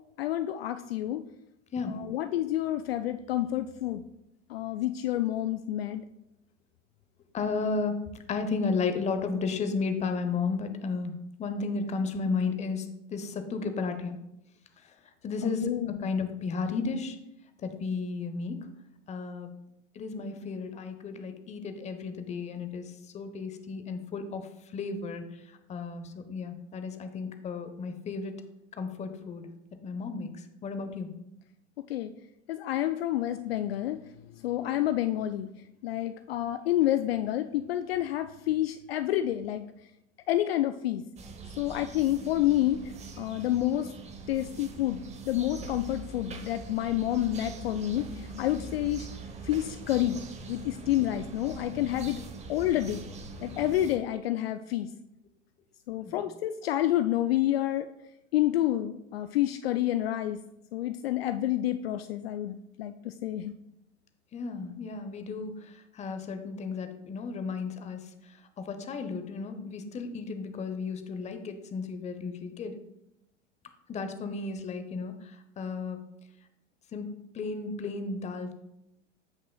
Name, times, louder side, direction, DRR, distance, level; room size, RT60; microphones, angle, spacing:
voice 1, 0.2-1.2 1.9-4.0 4.5-6.0 15.6-16.0 31.9-32.1 32.5-34.0 34.4-35.5 35.8-39.7 40.3-41.0 41.6-42.8 43.2-43.9 44.3-49.1 49.4-50.2 50.5-52.2 52.5-53.0 53.4-54.9 55.9-57.9 58.3-60.4 60.7-63.5, left 13 dB, 55° left, 10 dB, 0.5 m, -29 dB
voice 2, 1.7-2.1 7.3-8.0 8.3-11.1 11.4-14.1 15.2-17.2 17.6-18.6 19.1-19.5 19.9-28.4 28.8-29.5 29.8-31.1 56.0-56.3 64.3-72.8 73.9-76.0 76.9-77.1 77.3-78.5, left 4 dB, 20° left, 8 dB, 0.9 m, -33 dB
sound 1, 41.2-54.0, right 4 dB, 20° right, 0.9 m, -43 dB
15.0 x 5.4 x 2.3 m, 0.83 s
figure-of-eight pair, 90°, 37 cm